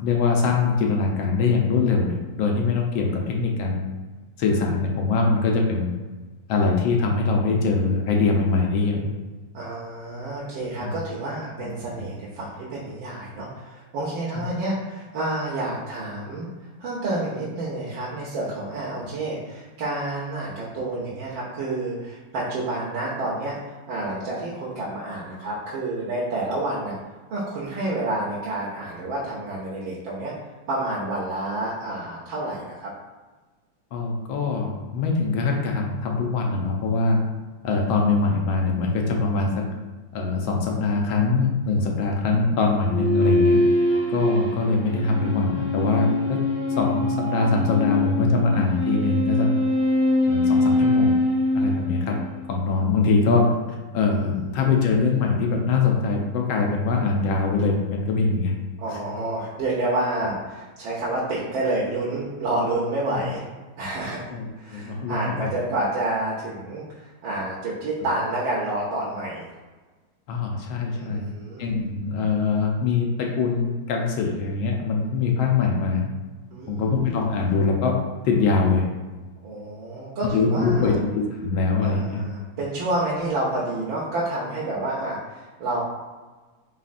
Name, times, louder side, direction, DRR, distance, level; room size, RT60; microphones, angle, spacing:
voice 1, 0.0-3.8 4.4-5.9 6.5-9.1 10.8-11.0 11.6-11.7 12.0-12.1 14.4-14.5 33.9-37.2 37.6-39.6 40.1-43.6 44.1-46.4 46.7-49.5 50.2-51.2 51.5-52.2 52.5-58.5 58.9-59.0 63.1-63.2 64.3-65.5 70.3-71.2 71.6-76.0 76.7-78.0 78.2-78.9 80.3-82.2, left 4 dB, 80° left, 1 dB, 1.5 m, -23 dB
voice 2, 9.5-16.5 16.8-26.9 27.3-30.3 30.7-32.9 54.1-54.3 58.8-63.4 63.8-64.2 64.5-69.5 70.9-71.6 76.5-77.0 79.4-81.0 81.8-85.8, right 2 dB, 75° right, -6 dB, 1.5 m, -29 dB
sound 1, 42.8-52.5, left 2 dB, 45° left, 0.6 m, -23 dB
4.1 x 4.0 x 2.5 m, 1.3 s
omnidirectional pair, 2.2 m